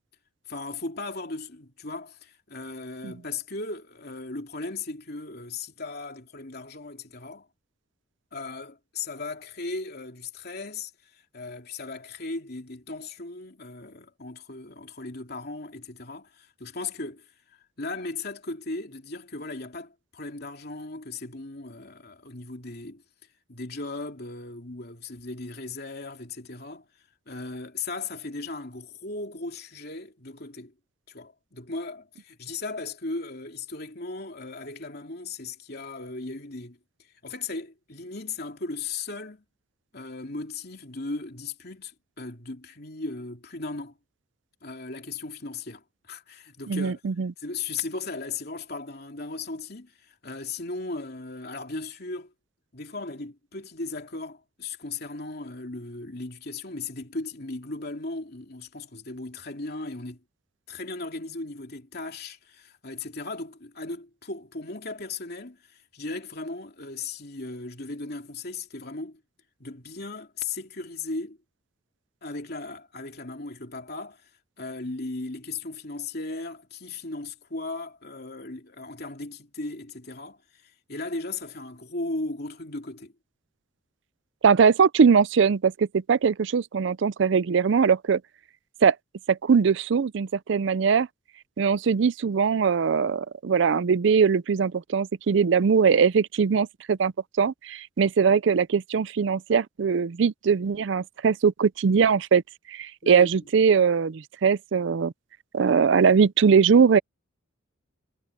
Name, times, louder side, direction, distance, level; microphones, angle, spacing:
voice 1, 0.5-7.5 8.3-17.3 17.8-23.0 23.5-26.9 27.3-30.7 31.1-36.8 37.2-39.4 39.9-44.0 44.6-47.0 47.4-52.3 52.7-60.2 60.7-69.2 69.6-71.4 72.2-74.3 74.6-83.1 103.0-103.3, left 3 dB, 50° left, 3.1 m, -37 dB
voice 2, 46.7-47.3 84.4-88.2 88.8-88.9 89.3-91.1 91.6-97.1 97.4-102.4 102.7-105.1 105.5-107.0, right 6 dB, 65° right, 0.4 m, -21 dB
head